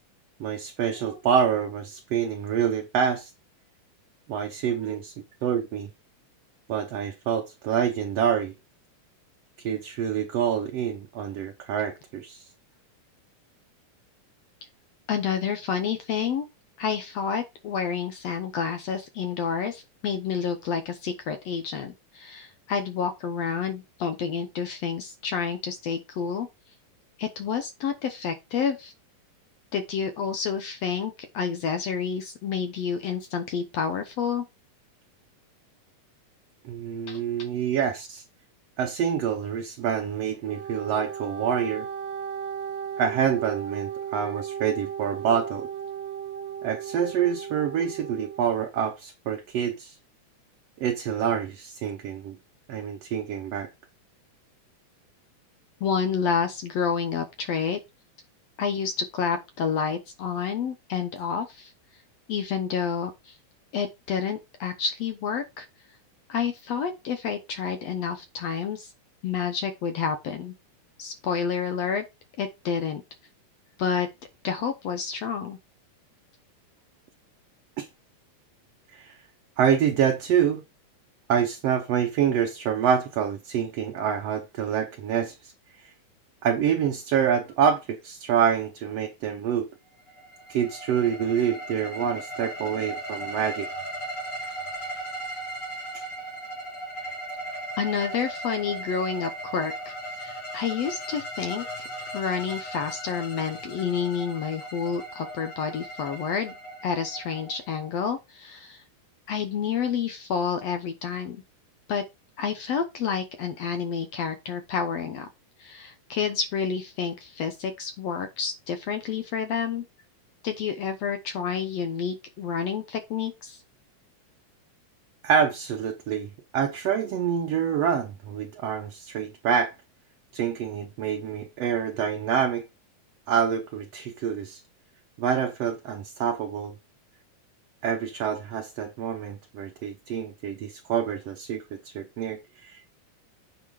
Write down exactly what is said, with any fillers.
My special power was spinning really fast. My siblings ignored me, but I felt legendary. Kids really go all in on their characters. Another funny thing, I thought wearing sunglasses indoors made me look like a secret agent. I'd walk around bumping into things trying to stay cool. It was not effective. Did you also think accessories made you instantly powerful? Mm, yes, a single wristband made me feel like a warrior. A handband meant I was ready for battle. Accessories were basically power ups for kids. It's hilarious thinking, I mean, thinking back. One last growing up trait, I used to clap the lights on and off, even though it didn't actually work. I thought if I tried enough times, magic would happen. Spoiler alert, it didn't. But the hope was strong. I did that too. I snapped my fingers dramatically thinking I had telekinesis. I've even stared at objects trying to make them move. Kids truly believe they're one step away from magic. Another funny growing up quirk. I used to think running faster meant leaning my whole upper body forward at a strange angle. I'd nearly fall every time, but I felt like an anime character powering up. Kids really think physics works differently for them. Did you ever try unique running techniques? Absolutely. I tried a ninja run with arms straight back, thinking it made me aerodynamic. I looked ridiculous, but I felt unstoppable. Every child has that moment where they think they discovered a secret technique.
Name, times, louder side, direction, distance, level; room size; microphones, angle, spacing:
voice 1, 0.4-3.3 4.3-5.1 5.4-5.9 6.7-8.5 9.6-12.4 36.6-38.2 38.8-41.9 43.0-45.7 46.6-49.9 50.8-52.4 52.7-53.7 77.8-77.9 78.9-79.2 79.6-80.6 81.3-85.5 86.4-89.7 90.5-93.7 125.2-129.7 130.3-132.6 133.3-134.6 135.2-136.8 137.8-142.9, right 8 dB, 65° right, 1.7 m, -26 dB
voice 2, 15.1-16.5 16.8-26.5 27.2-28.9 29.7-34.4 37.1-37.2 55.8-57.8 58.6-61.7 62.3-63.4 63.7-65.7 66.3-68.9 69.2-70.5 71.0-72.0 72.4-73.0 73.8-74.1 74.4-75.6 97.8-101.9 102.1-106.6 106.8-108.8 109.3-111.4 111.9-112.0 112.4-115.3 115.6-119.8 120.4-123.6, left 6 dB, 65° left, 1.8 m, -29 dB
Wind instrument woodwind instrument, 40.3-48.4, right 8 dB, 45° right, 1.6 m, -35 dB
sound 1, 90.1-107.9, right 1 dB, 40° left, 4.3 m, -37 dB
9.3 x 5.1 x 4.8 m
omnidirectional pair, 3.8 m